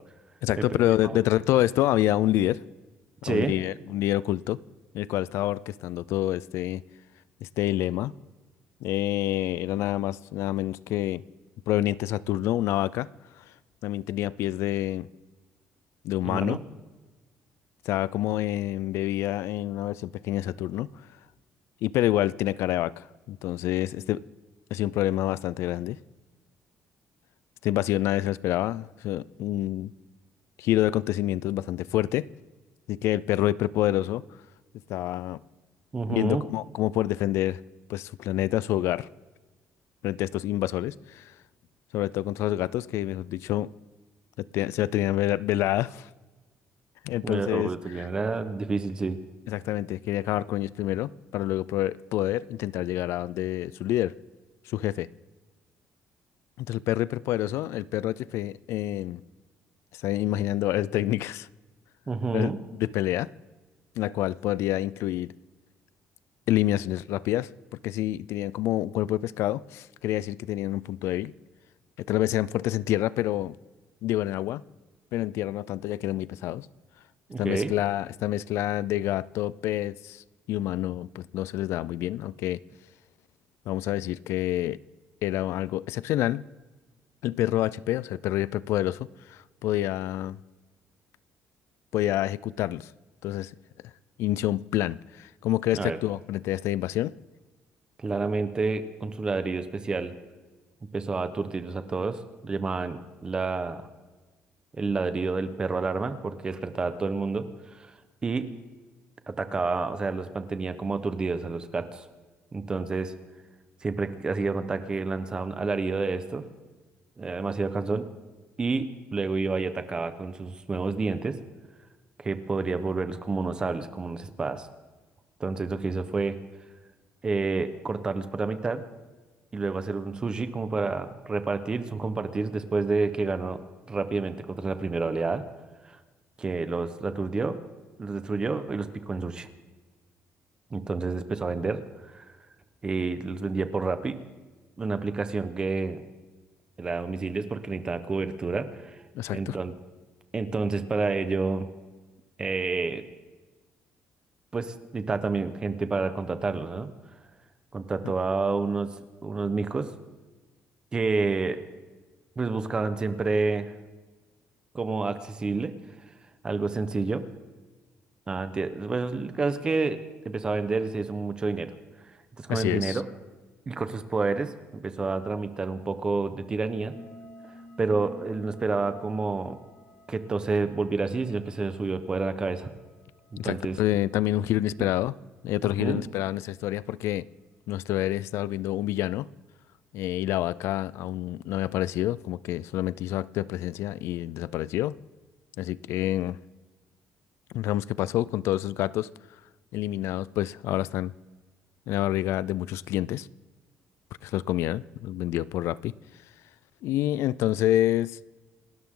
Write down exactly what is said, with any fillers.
Eh, Exacto, pero pero de- detrás de todo esto había un líder, a un sí, líder, un líder oculto, el cual estaba orquestando todo este, este dilema. Eh, era nada más, nada menos que proveniente de Saturno, una vaca. También tenía pies de, de humano. humano. Estaba como embebida en una versión pequeña de Saturno. Y pero igual tiene cara de vaca. Entonces, este ha sido un problema bastante grande. Esta invasión nadie se lo esperaba. Fue un giro de acontecimientos bastante fuerte. Así que el perro hiperpoderoso estaba viendo Ujú. cómo, cómo poder defender pues, su planeta, su hogar, frente a estos invasores. Sobre todo contra los gatos, que mejor dicho, la te- se la tenían vela- velada. Pero Entonces, era difícil, sí. exactamente, quería acabar con ellos primero, para luego poder, poder intentar llegar a donde su líder, su jefe. Entonces el perro hiperpoderoso, el perro H P, eh, está imaginando varias técnicas eh, Ujú. de pelea, la cual podría incluir eliminaciones rápidas, porque si tenían como un cuerpo de pescado, quería decir que tenían un punto débil. Eh, Tal vez eran fuertes en tierra, pero digo en agua, pero en tierra no tanto, ya que eran muy pesados. Esta Ok. mezcla, esta mezcla de gato, pez y humano, pues no se les daba muy bien, aunque vamos a decir que era algo excepcional. El perro H P, o sea, el perro hiperpoderoso, podía, podía ejecutarlos. Entonces, inició un plan. ¿Cómo crees A que actuó ver, frente a esta invasión? claramente con su ladrido especial empezó a aturdirlos a todos. Lo llamaban la, el ladrido del perro alarma porque despertaba a todo el mundo y atacaba, o sea, los mantenía como aturdidos a los gatos. Entonces, siempre que hacía un ataque lanzaba un alarido de esto, eh, demasiado cansón, y luego iba y atacaba con sus nuevos dientes que podría volverlos como unos sables, como unas espadas. Entonces lo que hizo fue eh, cortarlos por la mitad y luego hacer un sushi como para repartir, son compartir después de que ganó rápidamente contra la primera oleada, que los aturdió, los destruyó y los picó en sushi. Entonces empezó a vender y los vendía por Rappi, una aplicación que era a domicilios porque necesitaba cobertura. Exacto. Enton- Entonces, para ello, eh, pues necesitaba también gente para contratarlos, ¿no? Contrató a unos, unos micos que pues buscaban siempre como accesible, algo sencillo. Ah, enti- bueno, el caso es que empezó a vender y se hizo mucho dinero. Entonces con el Así dinero es. y con sus poderes empezó a tramitar un poco de tiranía, pero él no esperaba como que todo se volviera así, sino que se le subió el poder a la cabeza. Exacto. Entonces, Fue también un giro inesperado. Hay otro giro ujú, inesperado en esta historia porque nuestro héroe se está volviendo un villano eh, y la vaca aún no había aparecido, como que solamente hizo acto de presencia y desapareció. Así que veamos qué pasó con todos esos gatos eliminados, pues ahora están en la barriga de muchos clientes porque se los comieron, los vendió por Rappi. Y entonces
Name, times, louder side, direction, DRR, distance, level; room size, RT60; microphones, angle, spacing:
voice 1, 0.4-2.6 3.3-4.6 4.9-6.8 7.4-8.1 8.8-11.2 11.7-13.1 13.8-15.1 16.0-16.6 17.9-20.9 21.8-24.2 24.7-26.0 27.6-29.9 30.6-32.3 32.9-34.2 34.9-35.4 36.1-37.6 37.9-39.1 40.0-41.3 41.9-43.7 44.4-46.1 47.0-47.7 49.5-54.1 54.7-55.1 56.6-59.2 59.9-61.5 62.3-62.5 62.8-63.3 64.0-65.3 66.5-67.5 67.8-71.3 72.0-73.6 74.0-74.6 75.1-76.7 77.4-82.6 83.7-84.8 85.2-86.4 87.2-90.4 91.9-92.9 93.2-93.5 94.2-97.1 149.1-149.6 158.0-158.1 172.5-173.0 183.4-185.1 185.4-187.3 187.7-189.3 189.9-195.0 195.6-196.4 197.5-199.1 199.7-201.1 201.9-203.3 204.2-205.9 206.8-208.2, left 14 dB, 80° left, 21 dB, 0.4 m, -27 dB
voice 2, 3.2-3.5 16.2-16.6 35.9-36.4 47.2-49.2 62.1-62.6 77.3-77.7 95.7-96.0 98.0-100.1 100.9-103.9 104.7-107.4 107.7-107.9 108.2-108.4 109.3-112.1 112.5-113.1 113.8-116.5 117.2-118.1 118.6-118.8 119.1-121.4 122.2-124.7 125.4-126.4 127.2-128.8 129.5-133.6 133.9-135.4 136.4-137.6 138.0-139.5 140.7-142.3 142.8-144.2 144.8-146.0 146.8-149.0 149.3-149.7 150.3-151.7 152.4-153.0 154.5-156.9 157.7-158.9 159.2-159.9 160.9-161.6 162.4-163.7 164.7-165.7 166.4-167.2 168.3-170.0 170.2-171.7 172.4-173.0 173.7-176.9 177.8-179.6 180.1-182.7 183.3-183.8 185.8-186.0, right 4 dB, 20° right, 10 dB, 1.1 m, -29 dB
sound 1, 176.8-186.1, equal, 25° left, 5.7 m, -51 dB
28.5 x 13.0 x 3.8 m, 1.3 s
cardioid pair, 180°, 4 cm